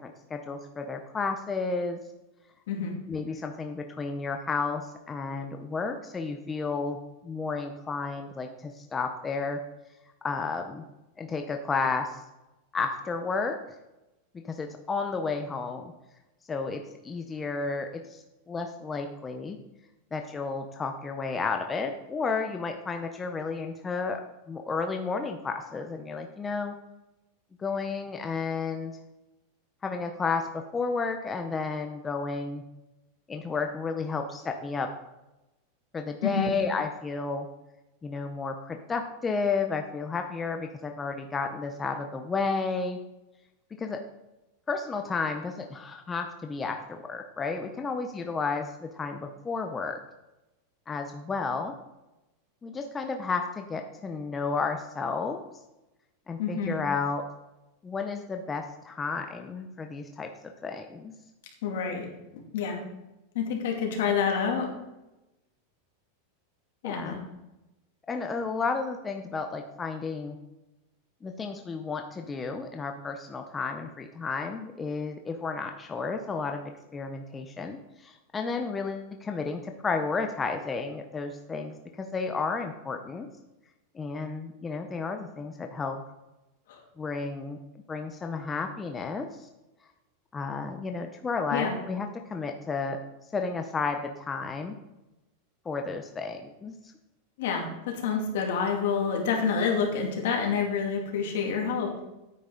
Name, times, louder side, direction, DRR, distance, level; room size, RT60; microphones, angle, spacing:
voice 1, 0.3-2.0 3.1-7.0 7.2-9.6 10.2-10.8 11.2-12.2 12.7-13.6 14.4-15.9 16.5-19.6 20.1-24.2 24.5-26.7 27.6-28.9 29.8-32.6 33.3-34.9 35.9-37.5 38.0-43.0 43.8-44.0 44.7-50.0 50.9-51.7 52.6-55.4 56.3-57.2 57.8-61.1 66.8-67.2 68.1-70.4 71.2-76.6 76.9-83.3 83.9-86.0 87.0-87.6 87.9-89.5 90.3-93.0 93.3-94.7 95.7-96.9, left 4 dB, 15° left, 5 dB, 0.6 m, -32 dB
voice 2, 56.4-56.7 61.6-62.1 62.3-62.8 63.3-64.7 66.8-67.2 86.7-86.8 91.5-91.8 97.4-101.9, left 6 dB, 70° left, 1 dB, 2.6 m, -28 dB
9.3 x 9.0 x 3.8 m, 1.0 s
supercardioid pair, 160°, 0 cm